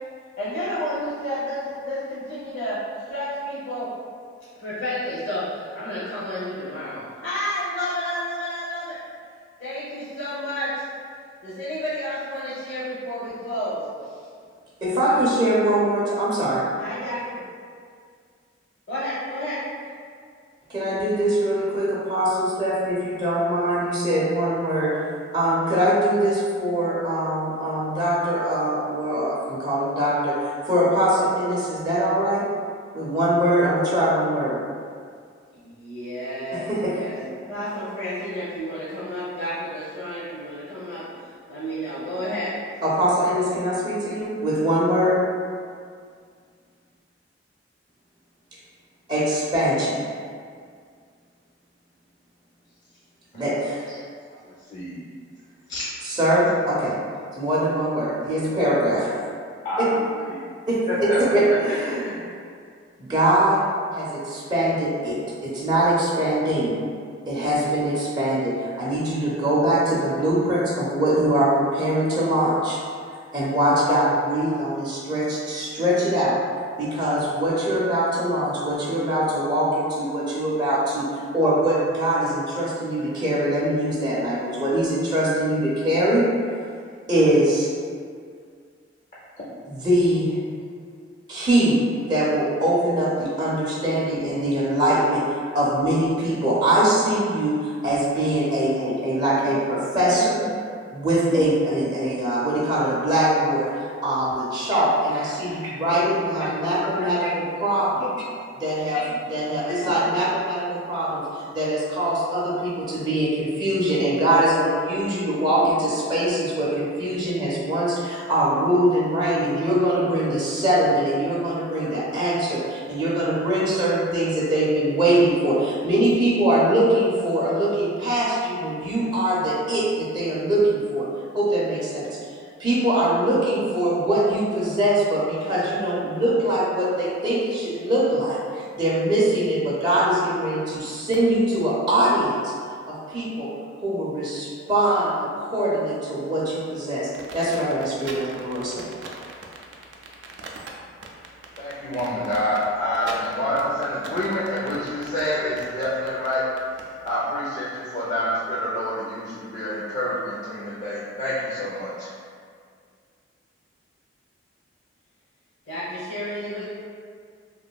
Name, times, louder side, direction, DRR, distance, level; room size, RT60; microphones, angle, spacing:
voice 1, 0.4-2.8 3.1-3.9 4.6-9.0 9.6-10.8 11.4-14.1 16.8-17.4 18.9-19.6 35.5-41.1 41.5-42.5 165.7-166.6, equal, 70° left, -12 dB, 0.8 m, -30 dB
voice 2, 14.8-16.6 20.7-24.9 25.3-32.4 32.9-34.6 36.5-36.9 42.8-45.2 49.1-50.0 53.3-54.0 56.0-56.9 57.4-59.1 59.8-59.9 60.7-62.1 63.0-63.6 63.9-65.2 65.4-66.8 67.3-72.8 73.3-76.4 76.8-81.1 81.3-86.3 87.1-87.7 89.7-90.4 91.3-100.4 100.9-103.7 104.0-108.1 108.6-109.0 109.3-131.1 131.3-132.1 132.6-142.5 142.9-143.5 143.8-147.1 147.3-148.9, right 1 dB, 25° right, -7 dB, 0.5 m, -22 dB
sound 1, 52.6-53.7 54.1-54.8 55.1-56.5 57.1-57.4, left 1 dB, 90° left, 1.3 m, -40 dB
voice 3, 59.6-60.4 60.9-61.7 100.1-100.5 101.3-101.4 107.0-107.3 107.7-108.1 108.9-109.1 109.7-109.9 151.6-156.4 156.7-162.1, left 1 dB, 45° left, -8 dB, 0.5 m, -27 dB
tablet standby loop, 147.1-157.1, right 4 dB, 80° right, 0.3 m, -40 dB
2.9 x 2.5 x 2.3 m, 2.1 s
head